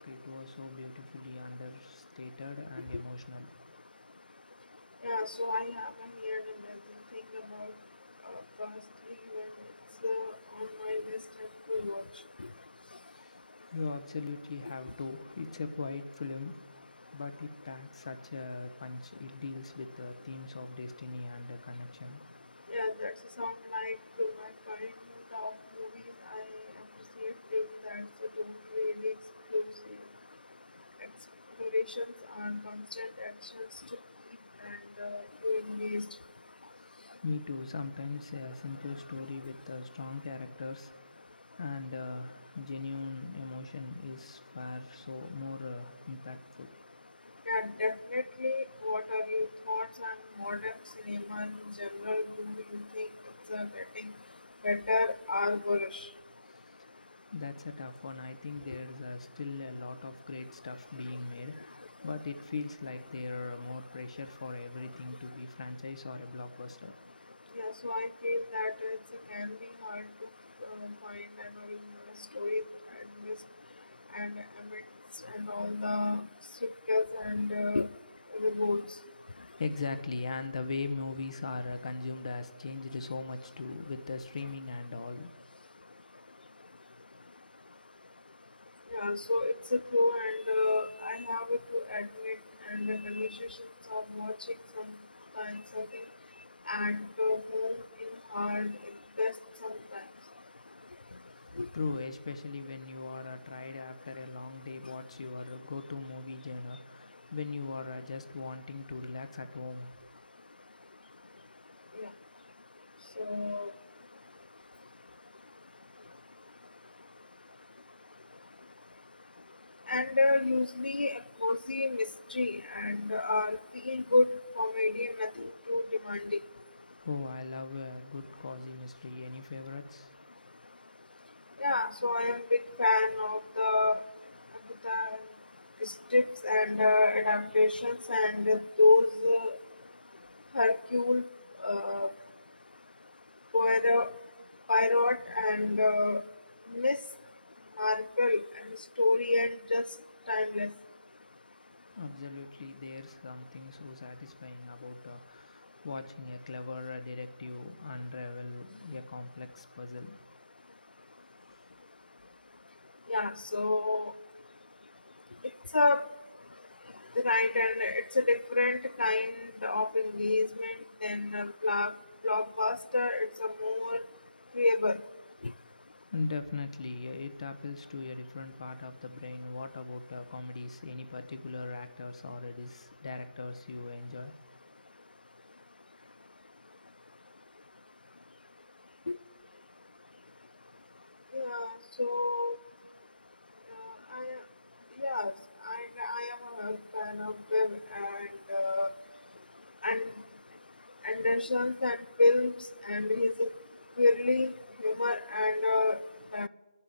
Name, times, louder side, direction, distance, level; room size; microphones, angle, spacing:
voice 1, 0.0-3.5 13.1-13.4 13.7-16.7 17.1-22.2 37.2-41.2 41.6-46.7 56.5-56.6 57.0-66.9 79.4-85.3 101.7-109.9 127.0-130.1 151.9-160.2 161.5-161.8 176.1-184.3, left 3 dB, 40° left, 0.9 m, -39 dB
voice 2, 5.0-5.9 6.2-6.6 7.1-7.2 7.6-7.7 8.3-8.7 9.3-9.5 10.0-10.3 10.6-12.0 22.7-23.1 23.4-24.3 24.7-24.9 25.3-25.9 26.3-26.4 27.2-28.1 28.7-29.1 29.5-29.6 31.6-32.0 32.4-33.3 34.6-36.1 47.5-50.7 51.1-53.1 53.5-54.1 54.6-55.9 67.6-69.0 69.3-69.6 69.8-70.0 70.7-71.2 71.7-71.8 72.4-72.6 73.2-73.4 74.1-74.4 74.7-74.8 75.3-76.3 76.6-77.9 78.3-78.8 88.9-92.4 92.7-93.4 93.9-94.4 95.4-96.0 96.7-98.8 99.2-99.3 99.6-100.0 101.6-101.7 112.0-112.1 113.2-113.7 119.9-123.6 123.8-124.3 124.6-126.4 131.6-134.0 134.8-135.2 135.8-139.6 140.5-141.2 141.6-142.1 143.5-144.1 144.7-146.2 146.7-147.0 147.8-148.4 149.0-149.9 150.3-150.7 163.1-164.1 165.7-166.1 167.2-170.8 171.0-171.9 172.2-174.0 174.5-175.0 189.1-189.2 191.3-191.7 192.0-192.6 193.8-194.4 195.0-195.3 195.6-198.9 199.8-200.1 201.0-202.5 202.9-203.5 204.0-204.5 204.8-206.0 206.3-206.5, left 3 dB, 85° left, 0.5 m, -29 dB
20.5 x 11.0 x 3.7 m
figure-of-eight pair, 165°, 5 cm